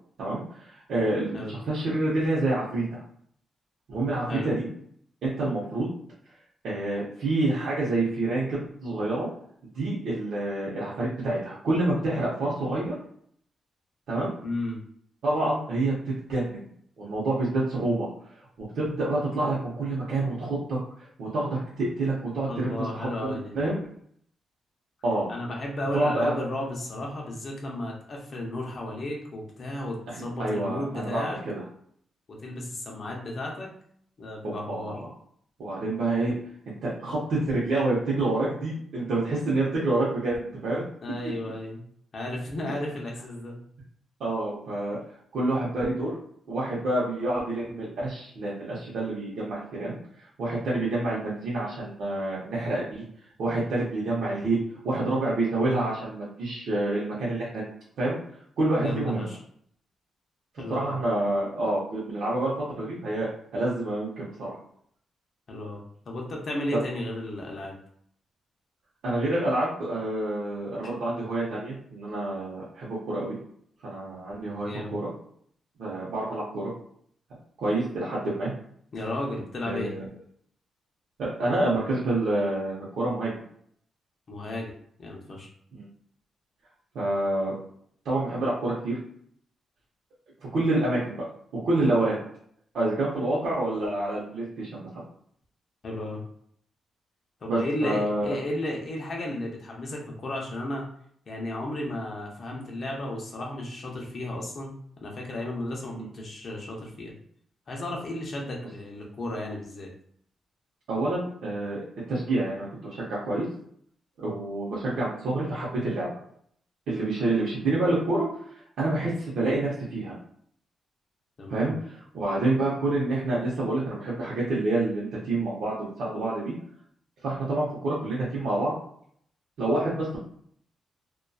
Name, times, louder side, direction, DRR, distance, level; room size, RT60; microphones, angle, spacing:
voice 1, 0.2-3.0 3.9-4.7 5.2-5.9 6.6-9.3 9.8-13.0 14.1-14.3 15.2-16.6 17.0-18.1 18.6-23.8 25.0-25.3 25.9-26.3 30.1-31.6 34.4-35.1 35.6-36.3 36.8-40.8 44.2-45.0 45.3-46.2 46.5-50.0 50.4-53.0 53.4-57.6 58.0-58.2 58.6-59.3 60.7-64.5 66.7-66.8 69.0-73.4 73.8-75.1 75.8-76.7 77.6-78.5 79.6-80.1 81.2-83.3 85.7-85.9 86.9-87.5 88.0-89.0 90.5-91.2 91.6-92.2 92.7-94.9 97.4-98.4 105.9-106.1 110.9-113.5 114.2-116.1 116.9-118.3 118.8-120.2 121.5-126.5 127.2-128.7 129.6-130.2, right 2 dB, 65° right, -7 dB, 0.7 m, -28 dB
voice 2, 14.4-14.8 22.5-23.5 25.3-31.4 32.3-33.7 34.2-35.0 41.0-41.8 42.1-43.6 58.7-59.4 60.6-60.9 65.5-65.8 66.1-67.8 70.8-70.9 74.6-74.9 78.9-79.9 84.3-84.7 85.0-85.5 95.8-96.2 97.4-100.8 101.3-104.7 105.0-107.1 107.7-109.9 121.4-121.7, left 1 dB, 35° left, -1 dB, 0.6 m, -33 dB
2.6 x 2.2 x 2.3 m, 0.64 s
wide cardioid pair, 180°, 0 cm